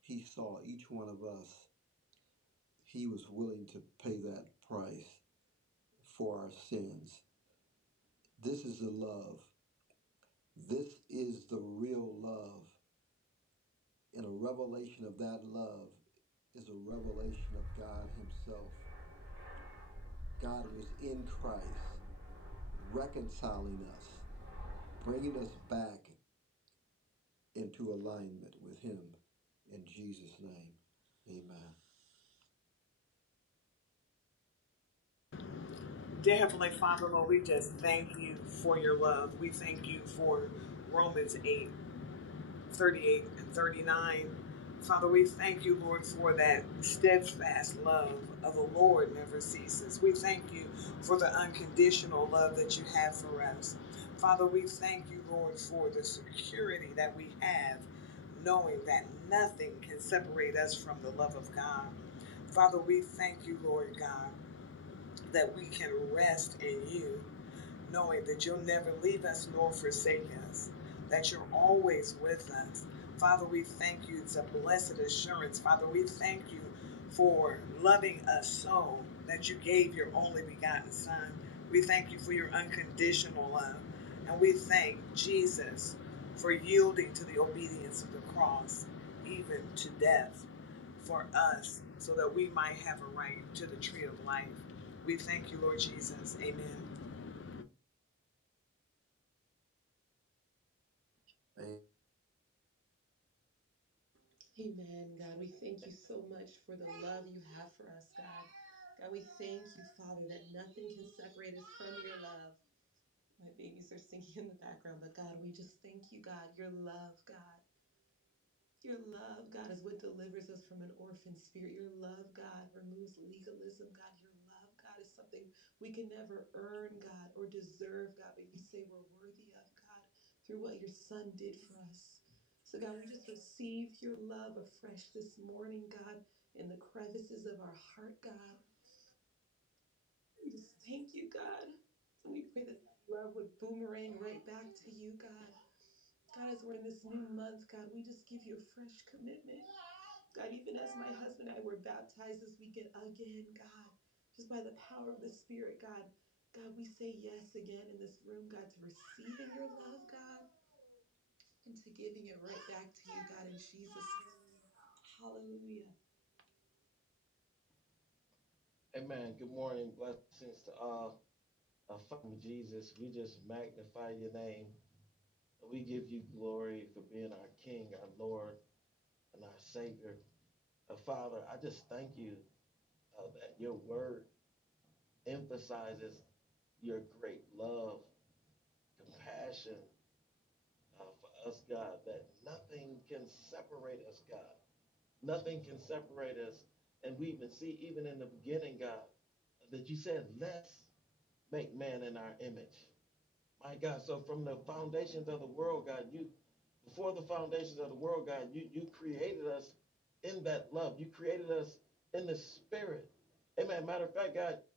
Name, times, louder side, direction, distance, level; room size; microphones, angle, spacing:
voice 1, 0.0-1.7 2.9-5.2 6.0-7.2 8.4-9.5 10.6-12.7 14.1-15.9 16.5-18.7 20.4-22.0 22.7-24.2 25.0-26.1 27.5-29.2 29.7-30.7 31.3-31.7 101.6-101.8, right 2 dB, 90° right, 0.6 m, -44 dB
Fixed-wing aircraft airplane, 16.9-25.8, equal, 50° right, 1.2 m, -46 dB
voice 2, 35.3-97.6, left 6 dB, 60° left, 0.4 m, -33 dB
voice 3, 104.4-112.5 113.4-117.6 118.8-132.4 132.7-136.2 136.5-139.1 140.4-141.8 142.2-142.8 143.1-153.9 154.3-156.1 156.5-161.0 161.6-165.9, right 2 dB, 70° right, 0.9 m, -49 dB
voice 4, 168.9-171.1 171.9-174.7 175.6-178.5 179.3-180.1 180.9-182.4 183.1-184.2 185.3-186.2 186.8-188.0 189.1-189.9 191.0-194.5 195.2-196.6 197.0-199.1 199.7-200.8 201.5-202.8 203.6-206.3 206.9-209.7 210.2-211.8 212.1-213.0 213.6-214.6, right 1 dB, 5° right, 0.4 m, -44 dB
3.1 x 2.2 x 3.3 m
head